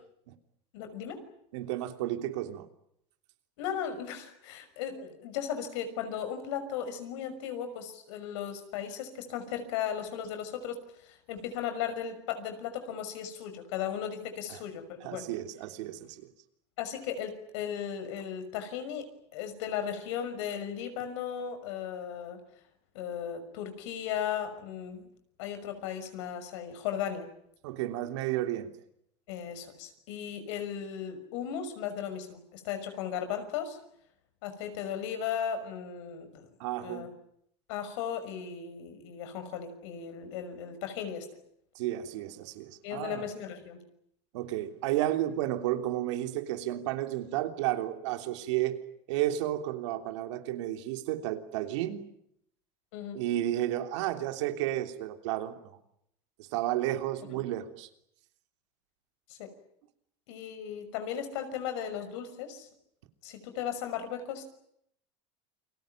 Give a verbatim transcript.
No, dime. En temas políticos, no. No, no, eh, ya sabes que cuando un plato es muy antiguo, pues eh, los países que están cerca los unos de los otros empiezan a hablar del, pa- del plato como si es suyo. Cada uno dice que es Ah, suyo, pero bueno. así es, así es, así es. Así que el, el, el tahini es de la región del Líbano, eh, eh, Turquía, mm, hay otro país más ahí, Jordania. Ok, más Medio Oriente. Eso es. Y el hummus, más de lo mismo. Está hecho con garbanzos, aceite de oliva, mm, Ajo. eh, ajo y, y ajonjolí. Y el, el, el tahini este. Sí, así es, así es. Y es de la Ah, misma región. ok. Hay algo, bueno, por, como me dijiste que hacían panes de untar, claro, asocié eso con la palabra que me dijiste, ta- tallín, Ujú. y dije yo, ah, ya sé qué es, pero claro, no. Estaba lejos, muy lejos. Sí. Y también está el tema de los dulces. Si tú te vas a Marruecos,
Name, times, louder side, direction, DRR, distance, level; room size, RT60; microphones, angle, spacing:
voice 1, 0.7-1.2 3.6-15.3 16.8-22.4 22.9-25.0 25.4-27.3 29.3-33.8 34.4-36.5 36.8-37.1 37.7-41.3 42.8-43.8 52.9-53.2 57.3-57.4 59.3-59.5 60.3-62.7 63.2-64.4, left 8 dB, 80° left, 8 dB, 5.9 m, -36 dB
voice 2, 1.5-2.7 14.5-14.6 15.0-16.3 27.6-28.7 36.6-37.0 41.7-43.3 44.3-48.8 49.1-52.1 53.1-55.6 56.4-57.9, right 13 dB, 85° right, 6 dB, 3.3 m, -32 dB
29.0 x 21.5 x 9.1 m, 0.74 s
supercardioid pair, 135°, 15 cm